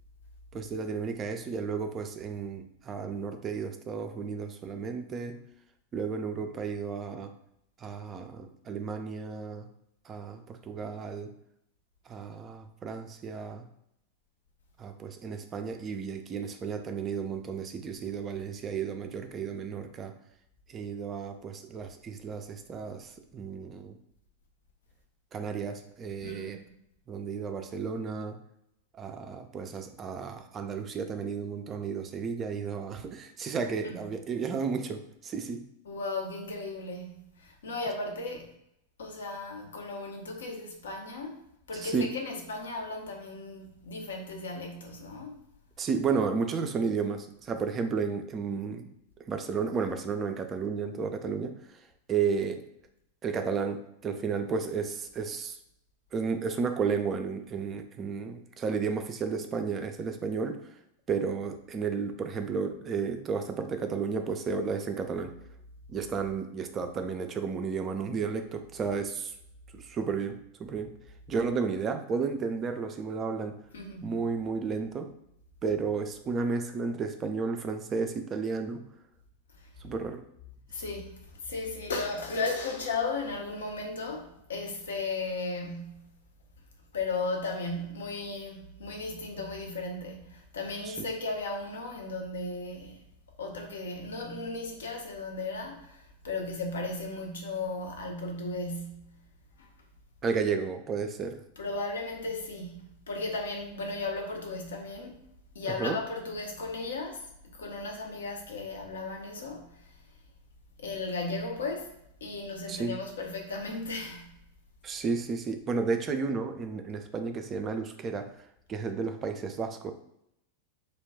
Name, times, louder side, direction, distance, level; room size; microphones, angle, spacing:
voice 1, 0.5-5.4 5.9-7.3 7.8-9.7 10.1-11.3 12.1-13.7 14.8-20.1 20.7-24.0 25.3-26.6 27.1-28.4 28.9-35.6 41.7-42.1 45.8-48.9 49.3-51.8 52.1-52.6 53.2-55.6 56.1-60.7 61.1-65.3 65.9-69.3 69.7-70.9 71.3-73.6 74.0-75.1 75.6-78.8 79.8-80.2 90.8-91.1 100.2-101.4 105.7-106.0 112.7-113.0 114.8-118.4 118.7-119.9, right 5 dB, 25° right, 0.3 m, -33 dB
voice 2, 26.2-26.6 33.8-34.1 35.8-38.5 39.0-41.4 41.7-45.4 73.7-74.3 80.7-81.1 81.4-86.1 86.9-93.0 93.4-99.1 99.6-99.7 101.6-105.2 105.5-107.3 107.5-109.7 110.8-111.9 112.2-114.4, left 3 dB, 65° left, 0.6 m, -35 dB
2.2 x 2.2 x 3.4 m
figure-of-eight pair, 90°, 0 cm